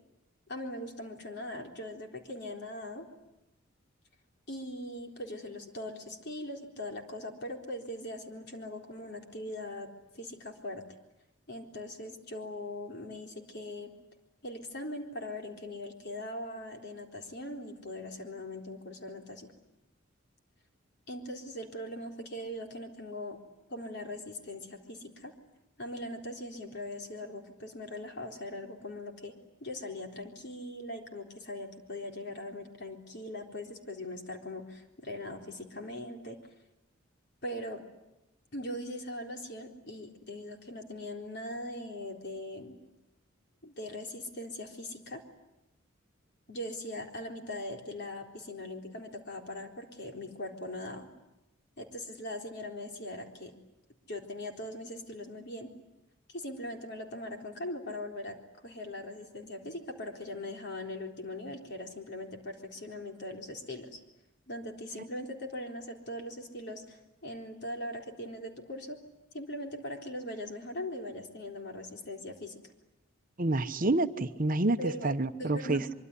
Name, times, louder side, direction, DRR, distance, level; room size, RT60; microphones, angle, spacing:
voice 1, 0.5-3.1 4.5-9.9 10.1-10.8 11.5-13.9 14.4-19.5 21.1-23.4 23.7-25.3 25.8-29.3 29.6-36.4 37.4-37.8 38.5-42.8 43.6-45.2 46.5-51.1 51.8-53.5 54.1-55.7 56.3-58.4 58.6-64.0 64.5-69.0 69.3-72.6 74.8-75.1 75.4-75.9, left 1 dB, 55° left, 2 dB, 3.9 m, -40 dB
voice 2, 73.4-75.9, right 2 dB, 40° right, 9 dB, 0.9 m, -28 dB
24.5 x 24.0 x 9.9 m, 0.91 s
head